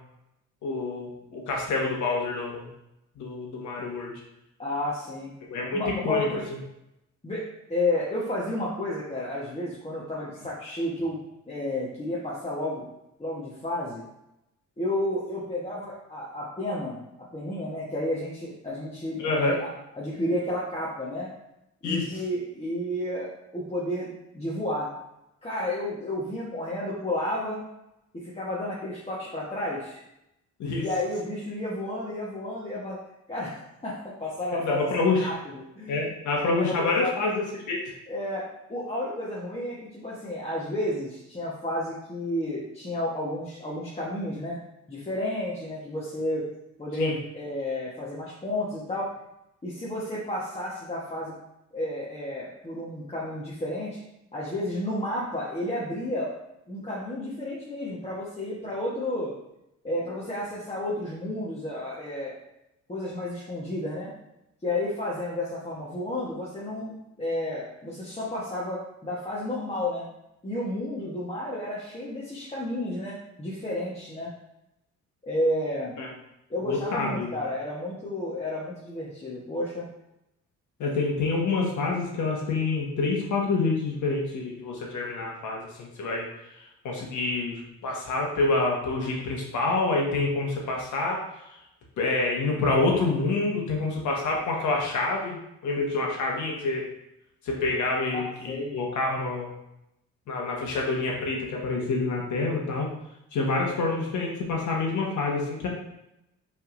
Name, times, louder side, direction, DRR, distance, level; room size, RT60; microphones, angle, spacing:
voice 1, 0.6-2.7 3.2-4.1 5.5-6.3 19.2-19.5 21.8-22.0 30.6-30.8 34.5-35.3 35.9-37.8 47.0-47.2 76.0-76.1 76.6-77.3 80.8-86.3 86.6-91.2 92.0-96.8 97.4-99.5 100.3-102.9 103.3-105.7, left 3 dB, 75° left, -1 dB, 1.3 m, -27 dB
voice 2, 4.6-5.3 5.7-6.4 7.2-11.2 11.5-12.9 13.2-14.0 14.8-17.0 17.3-19.7 19.9-21.3 21.8-24.9 25.4-27.6 28.1-30.0 30.8-33.0 33.3-34.9 35.2-36.0 36.4-37.2 38.1-44.6 44.9-46.4 46.8-49.1 49.6-51.3 51.7-54.0 54.3-56.3 56.7-59.3 59.8-62.4 62.9-64.1 64.6-70.1 70.4-74.3 75.2-76.0 76.5-79.9 98.1-98.7, left 1 dB, 20° left, -7 dB, 1.2 m, -31 dB
5.5 x 3.5 x 2.6 m, 0.85 s
cardioid pair, 90°, 30 cm